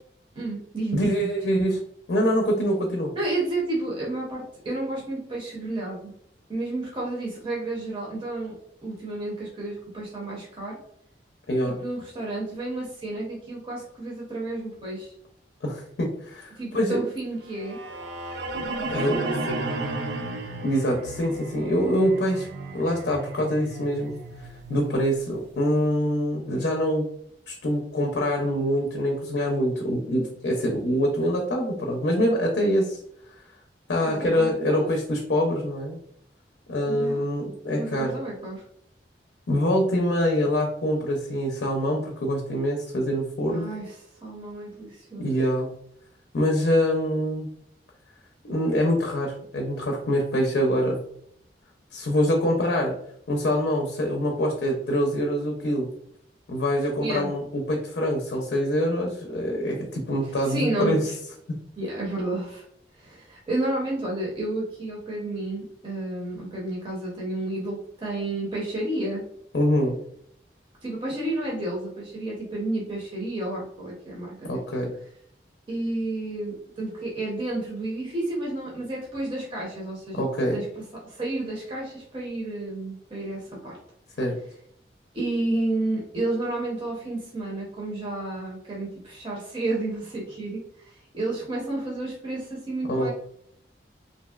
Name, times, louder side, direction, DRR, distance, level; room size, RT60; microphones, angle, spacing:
voice 1, 0.3-1.3 3.1-6.1 6.5-8.5 8.8-10.8 11.8-15.1 16.6-17.8 18.8-19.8 34.0-34.9 36.8-37.2 37.7-38.6 43.5-44.0 44.2-45.3 57.0-57.3 60.4-61.1 61.8-62.6 63.0-69.3 70.8-74.6 75.7-80.2 80.5-83.8 85.1-93.1, right 2 dB, 30° right, -4 dB, 0.6 m, -31 dB
voice 2, 0.9-1.8 2.1-3.1 11.5-11.8 15.6-17.0 18.9-19.2 20.6-22.5 22.7-24.1 24.7-27.1 27.5-33.0 33.9-36.0 36.7-38.1 39.5-43.7 45.2-45.7 46.3-47.5 48.4-51.0 51.9-52.9 53.3-55.9 56.5-61.0 69.5-70.0 74.4-74.9 80.2-80.6 84.2-84.4 92.9-93.1, equal, 70° left, 1 dB, 0.5 m, -25 dB
Space Whirr, 17.5-25.6, right 2 dB, 80° right, 0.4 m, -34 dB
2.9 x 2.6 x 2.2 m, 0.70 s
head